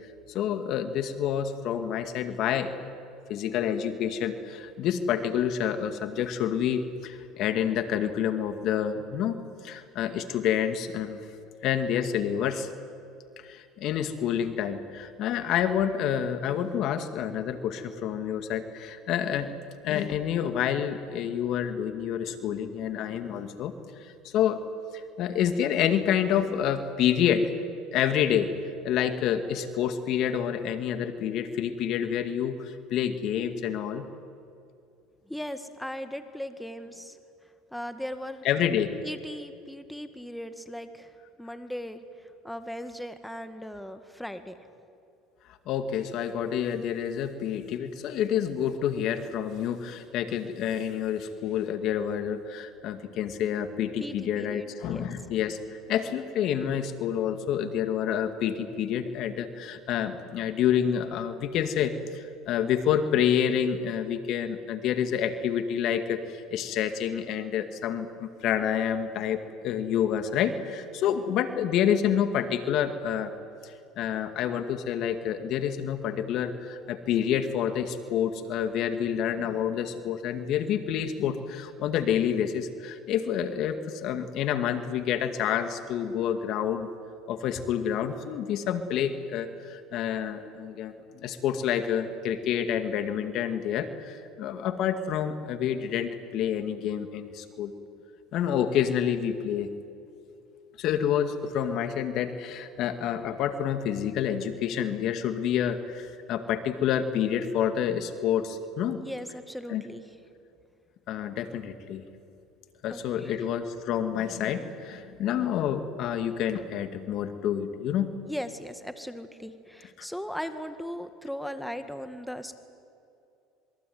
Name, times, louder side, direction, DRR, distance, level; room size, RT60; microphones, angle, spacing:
voice 1, 0.3-2.7 3.3-11.2 11.6-12.7 13.4-19.6 19.8-23.7 24.0-24.6 24.9-27.5 27.9-28.6 28.8-34.1 38.4-39.0 45.7-73.3 73.6-86.9 87.3-97.7 98.3-99.7 100.8-109.0 109.7-109.8 111.1-112.0 112.8-118.2 120.0-120.1, left 9 dB, 60° left, 9 dB, 2.1 m, -28 dB
voice 2, 35.3-37.2 37.7-38.4 39.0-44.6 54.0-55.0 109.0-110.0 112.9-113.4 118.3-122.6, equal, 5° left, 9 dB, 1.9 m, -38 dB
26.5 x 22.5 x 9.5 m, 2.6 s
supercardioid pair, 95°, 0 cm